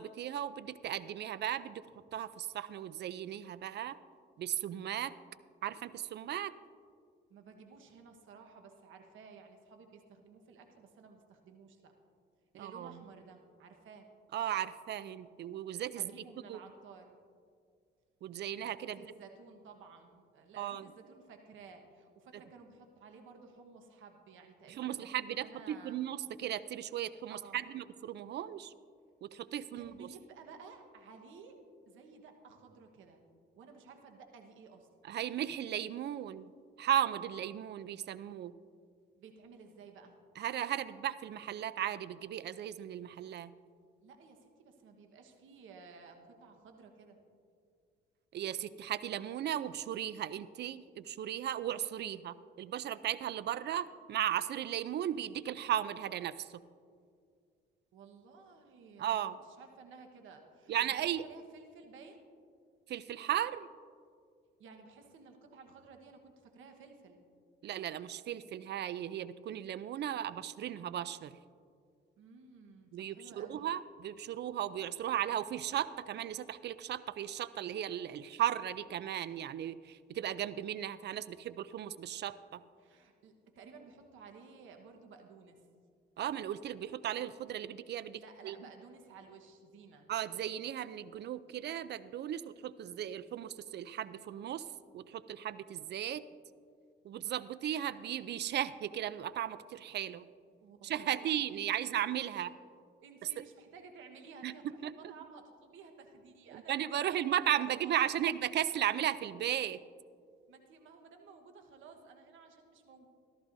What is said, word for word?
بتيها وبدك تقدميها بقى، بدك تحطها في الصحن وتزينيها بقى بالسماك. عارفه انت السماك؟ ما بجيبوش هنا الصراحة، بس عارفاه يعني اصحابي بيستخدموه في الاكل، بس انا ما بستخدموش لا. اللي لونه اه احمر ده عارفاه. اه عارفاه انت، وزيت بجيبه من الزيتون العطار. وتزينها كده وزيت بزيت. الزيتون طبعا، لا زيت اه الزيتون فاكراه، وفاكره كانوا بيحطوا عليه برضو حمص حب، يعني تقريبا حمص جزء الحب ده تحطيه في منها. النص كده، تسيبي شويه حمص حب ما اه تفرموهمش وتحطيه في كان النص. بيبقى بقى عليه زي دقه خضرا كده، وانا مش عارفه الدقه دي ايه اصلا. هاي ملح الليمون، حامض الليمون بيسموه. بيتعمل ازاي بقى؟ هذا هذا بتباع في المحلات عادي، بتجيبيه ازايز من المحلات. لا يا ستي، بس ما بيبقاش فيه آه، قطع خضرا كده. يا ستي هاتي ليمونه وابشريها، انتي ابشريها واعصريها البشره بتاعتها اللي بره، مع عصير الليمون بيديك الحامض هذا نفسه. والله انا ما كنتش اه عارفه انها كده. يعني وبيحطوا اي عليها فلفل باين. فلفل حار. يعني بحس ان القطعه الخضرا دي انا كنت فاكراها فلفل. لا لا لا مش فلفل، هاي هي بتكون الليمونه بشرينها بشر. امم طب حلو قوي. بيبشروها بيبشروها وبيعصروها عليها، وفيه شطه كمان، نسيت احكي لك شطه، فيه الشطه اللي هي الحاره دي كمان يعني، بتبقى جنب منها، فيها ناس بتحب الحمص بالشطه. تقريبا بيحطوا عليه برضو بقدونس. اه ما انا قلت لك بيحط عليه الخضره اللي بدك اياها، بدك لا لا، تزيني. بقدونس على الوش زينه. اه تزينيها من الجنوب كده بقدونس، وتحط الزي الحمص الس- الحب في النص، وتحط حبه الزيت وبتظبطيها بي- بيشه كده، بيبقى طعمه كتير حلو. والله شهتيني عايزه اعملها. بس انتي مش محتاجه تعمليها، انتي هتروحي المطعم هتطلبيها تاخديه، انا اللي انا بروح المطعم بجيبها، عشان هيك بكسل اعملها في البيت. ما انتي، ما هو ما دام موجوده خلاص، انا هنا عشان مش موجوده.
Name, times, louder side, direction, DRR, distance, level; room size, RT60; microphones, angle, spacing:
voice 1, 0.0-1.8 2.1-4.0 4.4-5.1 5.6-6.5 12.6-12.9 14.3-16.1 16.5-16.6 18.2-19.0 20.6-20.9 24.7-28.7 29.2-29.9 35.1-36.5 36.8-38.5 40.4-43.5 48.3-56.6 59.0-59.4 60.7-61.2 62.9-63.7 67.6-71.3 72.9-82.6 86.2-88.6 90.1-94.6 94.9-96.2 97.1-100.2 100.8-102.5 103.4-103.5 104.4-104.5 104.8-104.9 106.5-109.8, right 11 dB, 60° right, 16 dB, 0.4 m, -36 dB
voice 2, 7.3-11.9 12.5-14.1 15.9-17.1 18.8-26.0 27.3-27.8 29.7-31.5 31.9-33.2 33.6-34.9 39.2-40.1 44.0-47.2 57.9-62.2 64.6-67.2 72.2-73.6 82.8-85.6 88.1-90.1 100.6-101.9 102.3-102.6 103.0-107.3 107.7-108.2 110.5-113.1, right 5 dB, 85° right, 4 dB, 1.3 m, -55 dB
15.0 x 13.0 x 2.7 m, 2.2 s
cardioid pair, 90°, 20 cm